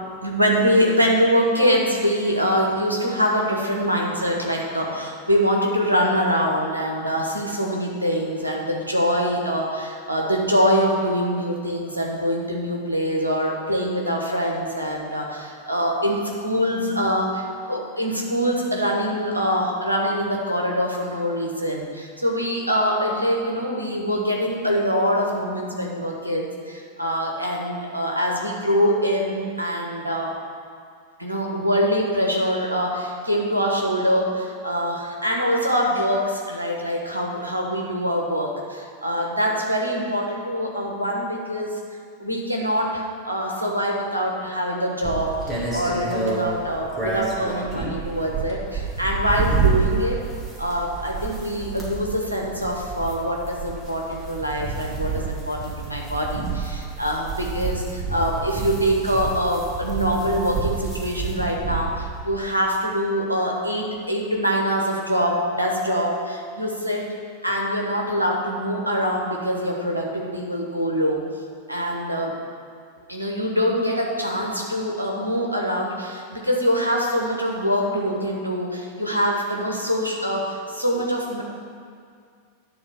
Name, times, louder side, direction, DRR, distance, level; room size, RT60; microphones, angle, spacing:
voice 1, 0.2-30.4 31.2-41.8 42.2-50.2 50.6-67.1 67.4-71.3 71.7-72.3 73.1-81.4, equal, 85° right, -1 dB, 1.2 m, -24 dB
sound 1, 45.0-62.3, right 4 dB, 15° right, 1.9 m, -29 dB
10.0 x 3.7 x 6.9 m, 2.2 s
figure-of-eight pair, 90°, 0 cm